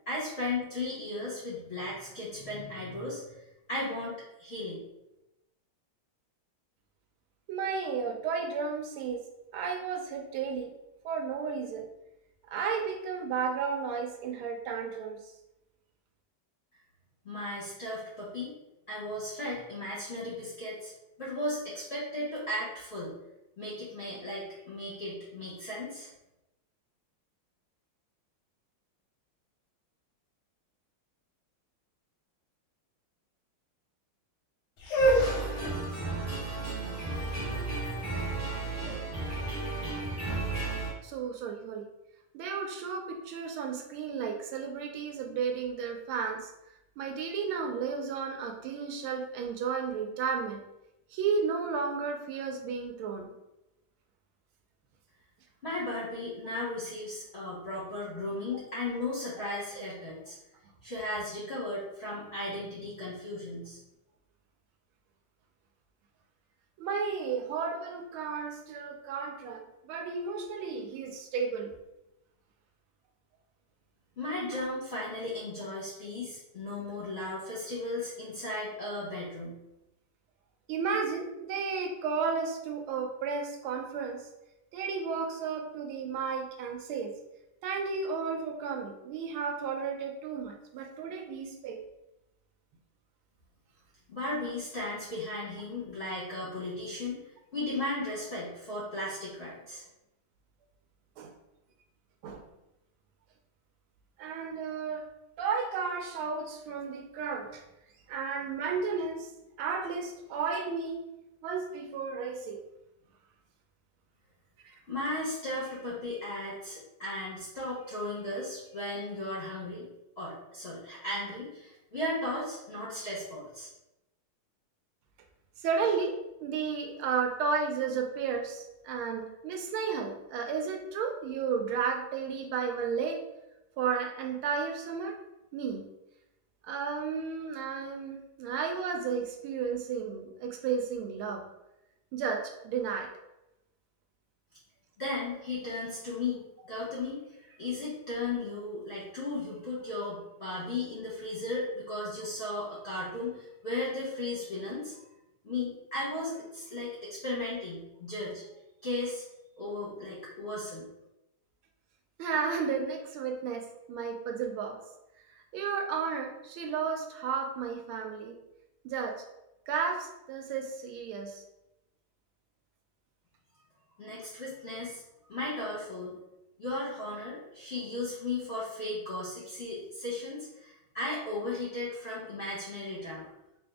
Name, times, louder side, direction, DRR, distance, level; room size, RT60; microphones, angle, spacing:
voice 1, 0.1-3.4 3.7-4.8 17.2-18.5 18.9-20.9 21.2-23.1 23.6-26.1 55.6-60.4 60.8-63.8 74.2-79.5 94.1-97.2 97.5-99.8 114.9-119.9 120.2-123.7 145.0-155.0 155.4-158.4 158.8-159.2 159.6-160.9 174.0-175.0 175.3-176.1 176.6-183.3, left 2 dB, 45° left, -7 dB, 0.8 m, -36 dB
voice 2, 7.5-9.2 9.5-10.7 11.0-11.9 12.5-15.2 41.0-41.9 42.3-46.5 47.0-50.6 51.1-53.3 59.8-59.9 66.8-71.7 80.7-84.3 84.7-87.1 87.6-91.8 101.2-101.3 102.2-102.4 104.2-105.1 105.4-107.6 108.1-109.3 109.6-111.0 111.4-112.6 114.6-114.7 125.6-126.1 126.4-133.2 133.8-135.2 135.5-135.8 136.6-141.4 142.1-143.1 162.2-164.8 165.3-168.4 168.8-169.3 169.7-171.4, right 5 dB, 85° right, 3 dB, 1.4 m, -33 dB
sound 1, 34.8-40.7, right 1 dB, 90° left, 1.6 m, -31 dB
sound 2, 35.0-40.9, right 2 dB, 20° right, 0.4 m, -34 dB
3.6 x 2.6 x 3.5 m, 0.91 s
omnidirectional pair, 2.3 m